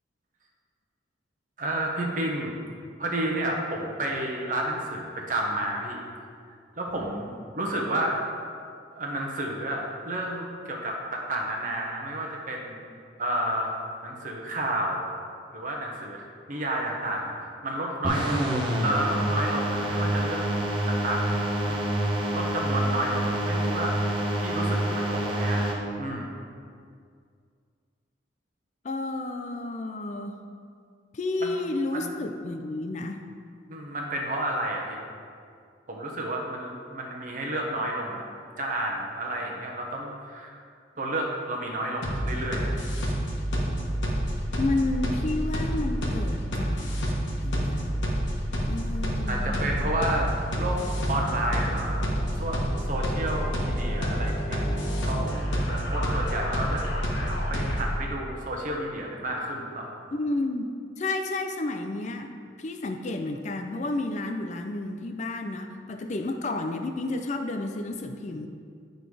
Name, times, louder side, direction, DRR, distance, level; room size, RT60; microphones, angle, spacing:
voice 1, 1.6-2.6 3.0-6.0 6.8-7.3 7.6-8.2 8.9-12.8 13.2-13.7 14.0-15.1 15.5-17.3 17.6-18.5 18.8-20.6 20.9-21.8 22.3-25.7 26.0-26.4 31.4-31.5 31.9-32.1 33.7-35.0 35.9-38.3 38.6-40.6 41.0-42.8 49.3-50.3 50.6-50.8 51.1-52.0 52.4-52.6 52.9-54.6 55.0-55.4 55.9-56.8 57.2-59.9, right 1 dB, 45° right, -1 dB, 1.0 m, -31 dB
sound 1, 18.0-25.7, right 1 dB, 25° right, 0.8 m, -27 dB
voice 2, 28.8-30.4 31.1-33.2 44.6-47.1 47.4-47.9 48.7-50.0 60.1-60.7 61.0-62.3 62.6-68.5, left 2 dB, 40° left, 5 dB, 0.4 m, -31 dB
sound 2, 42.0-58.0, equal, 80° left, 1.3 m, -28 dB
8.8 x 4.0 x 4.8 m, 2.2 s
head